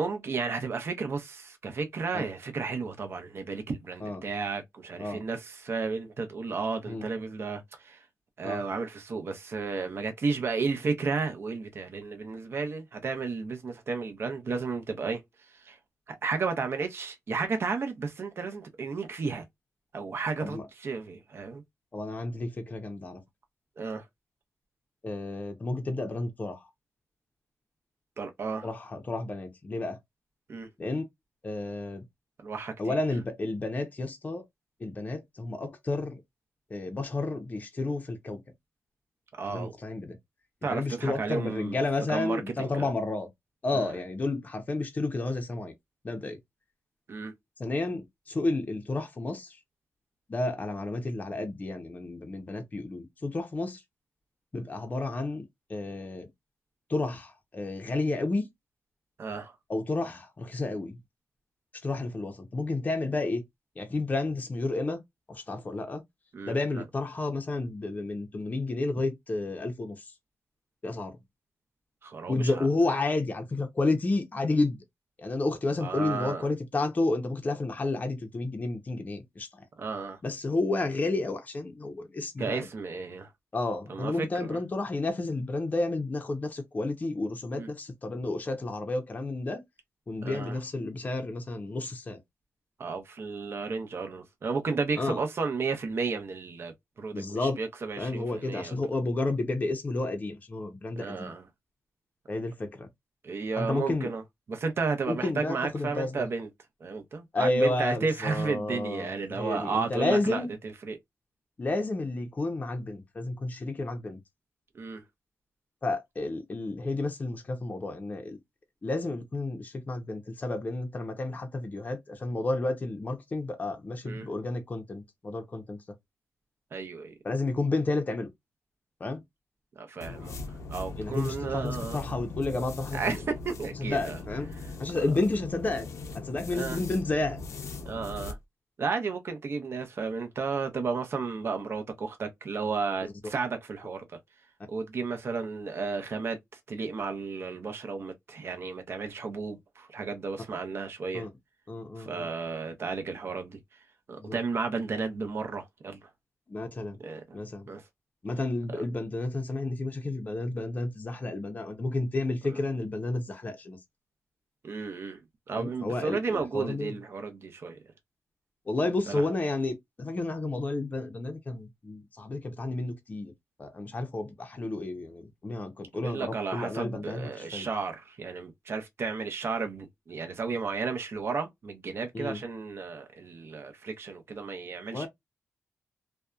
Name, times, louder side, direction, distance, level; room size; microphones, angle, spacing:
voice 1, 0.0-8.1 8.4-15.8 16.1-19.4 19.9-21.6 23.8-24.0 28.2-28.7 30.5-30.7 32.4-33.0 39.3-39.7 40.6-41.8 42.1-42.9 43.7-43.9 47.1-47.3 59.2-59.5 66.3-66.6 72.0-72.7 75.8-76.5 79.8-80.2 82.4-83.3 83.9-84.6 87.6-87.7 90.2-90.6 92.8-98.8 101.0-101.4 103.2-104.2 104.5-106.5 106.8-111.0 114.7-115.0 124.0-124.3 126.7-127.1 129.8-130.4 130.7-132.0 132.9-134.2 134.5-134.7 136.5-136.8 137.9-138.4 138.8-144.2 144.7-151.3 152.0-153.6 154.1-156.1 157.0-157.4 157.7-157.8 158.7-158.8 162.5-162.6 164.6-165.2 165.5-167.8 169.1-169.2 175.9-185.1, right 4 dB, 55° right, 0.6 m, -33 dB
voice 2, 21.9-23.2 25.0-26.7 28.6-30.0 30.8-31.0 31.4-32.1 32.8-34.4 34.8-36.2 36.7-38.4 39.4-40.2 40.7-43.3 43.6-45.7 46.0-46.4 47.6-49.6 50.3-53.8 54.5-56.3 56.9-58.5 59.7-61.0 61.8-63.4 63.8-65.0 65.3-66.0 66.5-70.1 70.8-71.2 72.3-74.8 75.2-79.7 80.2-82.7 83.5-89.6 90.1-92.2 95.0-95.2 97.1-97.6 98.0-101.3 102.3-102.9 103.5-104.1 105.1-106.3 107.3-110.5 111.6-114.2 115.8-118.4 118.8-125.8 127.2-128.3 129.0-129.2 131.0-133.2 133.8-134.5 134.8-135.9 136.1-137.4 143.0-143.1 151.1-151.3 151.7-152.3 154.2-154.4 156.5-157.0 157.3-157.7 158.2-163.8 165.6-166.9 168.7-173.3 173.6-177.7 182.1-182.4 184.9-185.1, left 2 dB, 30° left, 0.6 m, -31 dB
sound 1, 130.0-138.4, left 3 dB, 75° left, 0.6 m, -40 dB
2.7 x 2.2 x 2.2 m
cardioid pair, 85°, 5 cm